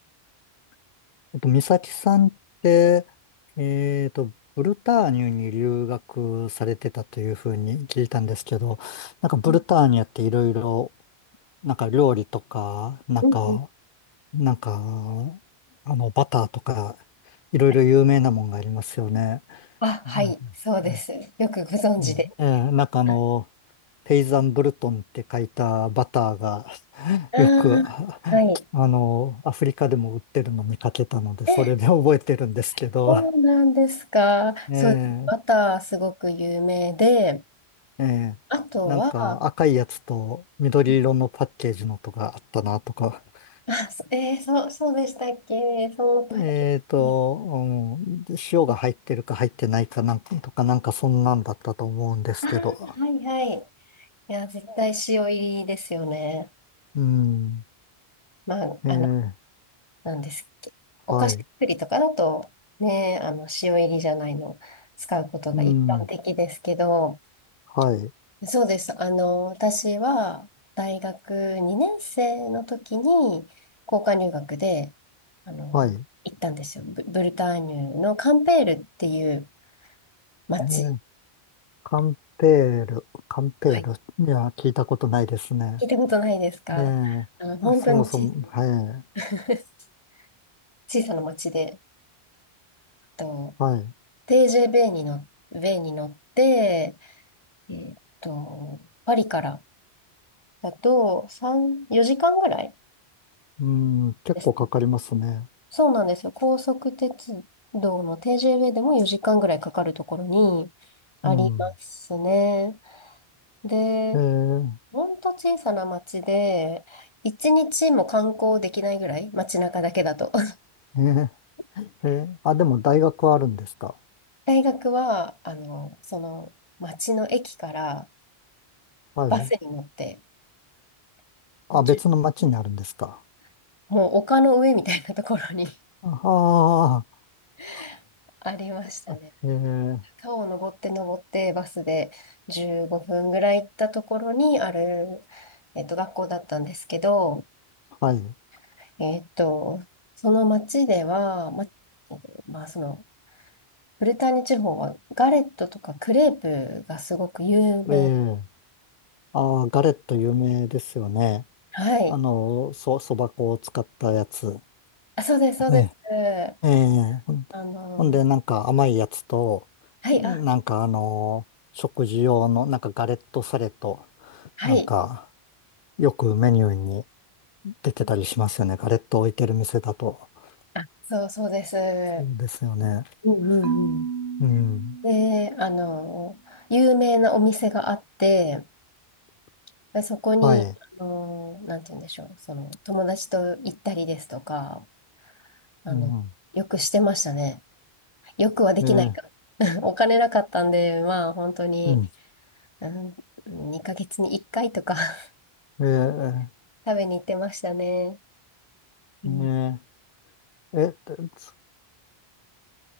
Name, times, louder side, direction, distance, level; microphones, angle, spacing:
voice 1, 1.4-2.3 2.6-3.0 3.6-10.9 11.6-13.6 14.3-15.4 15.9-17.0 17.5-19.7 20.1-20.3 20.8-21.0 22.0-22.1 22.4-23.4 24.1-28.4 28.7-33.2 34.7-35.3 38.0-38.4 38.8-43.2 46.3-52.9 56.9-57.6 58.8-59.3 61.1-61.4 65.5-66.1 67.7-68.1 75.7-76.0 80.6-81.0 81.9-83.0 83.3-85.8 86.7-87.3 87.6-89.0 93.6-93.9 103.6-105.5 111.2-111.7 114.1-114.8 120.9-121.3 121.8-123.9 129.2-129.5 131.7-133.2 136.0-137.0 139.1-139.2 139.4-140.0 148.0-148.3 157.9-158.4 159.3-161.4 162.1-164.6 165.7-165.9 166.6-167.5 168.0-169.6 170.2-171.4 171.7-175.2 176.0-177.0 177.6-180.2 182.2-183.0 184.4-185.0 190.4-190.7 195.9-196.3 198.8-199.1 201.8-202.1 205.8-206.5 209.2-209.8 210.7-211.3, left 10 dB, 60° left, 0.8 m, -23 dB
voice 2, 13.2-13.6 19.8-22.3 23.1-23.2 27.3-27.9 28.3-28.6 31.5-31.7 33.1-35.0 35.3-37.4 38.5-39.4 43.7-46.5 47.0-47.1 52.4-53.6 54.3-56.5 58.5-59.1 60.0-60.4 61.1-61.3 61.6-62.5 62.8-64.8 65.1-67.2 68.4-70.5 70.8-73.5 73.9-74.9 75.5-75.9 76.4-79.5 80.5-80.9 83.7-83.8 85.8-88.3 89.2-89.6 90.9-91.8 93.2-93.5 94.3-95.2 95.5-96.9 97.7-97.9 98.2-98.8 99.1-99.6 100.6-102.7 104.4-104.5 105.7-107.4 107.7-110.7 111.2-111.7 112.1-113.1 113.6-114.2 114.9-120.5 124.5-126.5 126.8-128.1 129.3-130.2 133.9-135.7 137.6-138.0 138.4-139.3 140.2-142.2 142.5-145.5 145.7-147.4 149.0-149.8 150.2-151.7 152.1-152.2 152.5-153.0 154.0-158.1 161.7-162.2 165.2-166.5 167.5-168.2 170.0-170.4 174.6-174.9 180.7-182.3 183.2-184.1 185.0-188.6 189.9-190.6 191.0-194.8 195.8-196.1 196.5-197.6 198.4-199.1 199.6-202.0 202.8-203.1 203.5-205.3 206.9-208.2 209.2-209.5, left 2 dB, 30° left, 1.1 m, -23 dB
Marimba xylophone / Wood, 183.6-185.8, right 7 dB, 75° right, 1.3 m, -31 dB
omnidirectional pair, 1.1 m